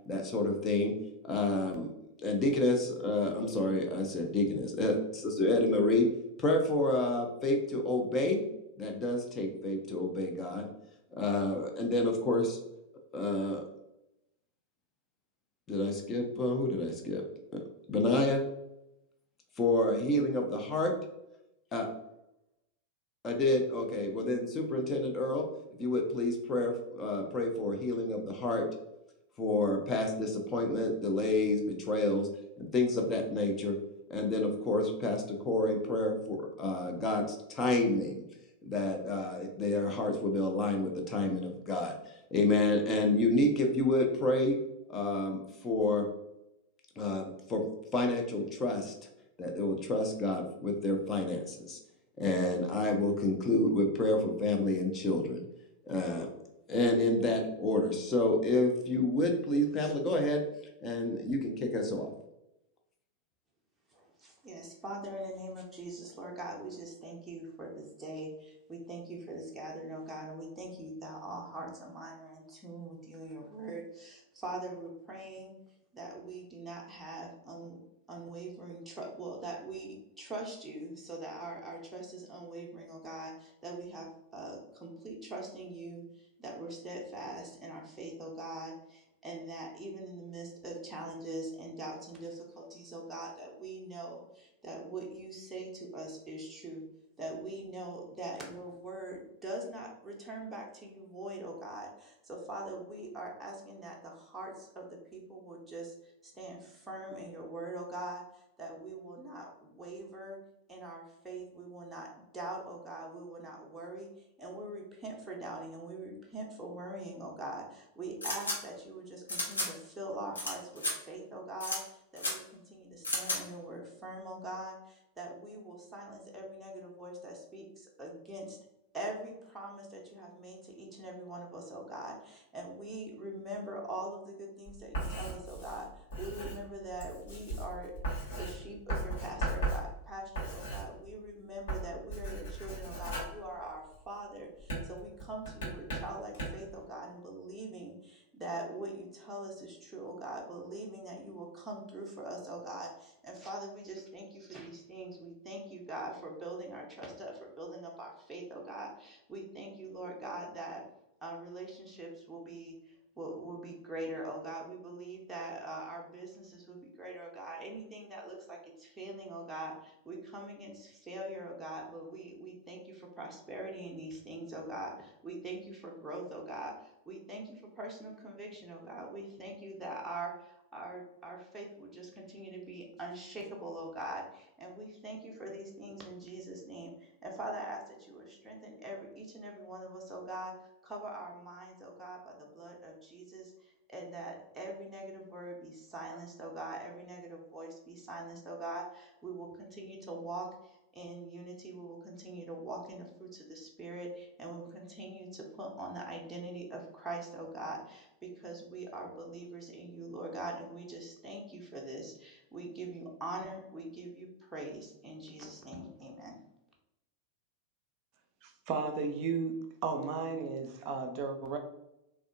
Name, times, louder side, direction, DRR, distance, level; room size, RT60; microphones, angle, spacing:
voice 1, 0.1-0.9 1.2-1.9 2.2-6.1 6.4-8.4 8.8-10.6 11.2-12.6 13.1-13.6 15.7-17.2 17.9-18.4 19.6-20.9 21.7-21.9 23.2-25.4 25.8-28.7 29.4-32.3 32.6-33.8 34.1-38.2 38.7-41.9 42.3-44.6 44.9-46.1 47.0-47.6 47.9-48.9 49.4-51.8 52.2-55.4 55.9-56.3 56.7-60.4 60.8-62.1, left 2 dB, 25° left, 2 dB, 0.6 m, -29 dB
voice 2, 63.9-75.5 75.9-77.8 78.1-96.9 97.2-105.9 106.2-110.4 110.7-114.1 114.4-128.6 128.9-160.8 161.2-190.5 190.8-216.4, right 2 dB, 10° right, -2 dB, 0.7 m, -43 dB
sound 1, 118.2-118.6 119.3-119.7 120.3-120.5 120.8-120.9 121.6-121.8 122.2-122.3 123.0-123.4, left 1 dB, 80° left, 0.8 m, -32 dB
Writing, 134.7-141.3 141.6-144.1 144.6-146.7, right 2 dB, 60° left, 1.3 m, -38 dB
voice 3, 218.4-219.6 219.8-221.6, right 5 dB, 40° right, 5 dB, 0.5 m, -34 dB
3.4 x 2.3 x 2.5 m, 0.84 s
figure-of-eight pair, 90°, 0 cm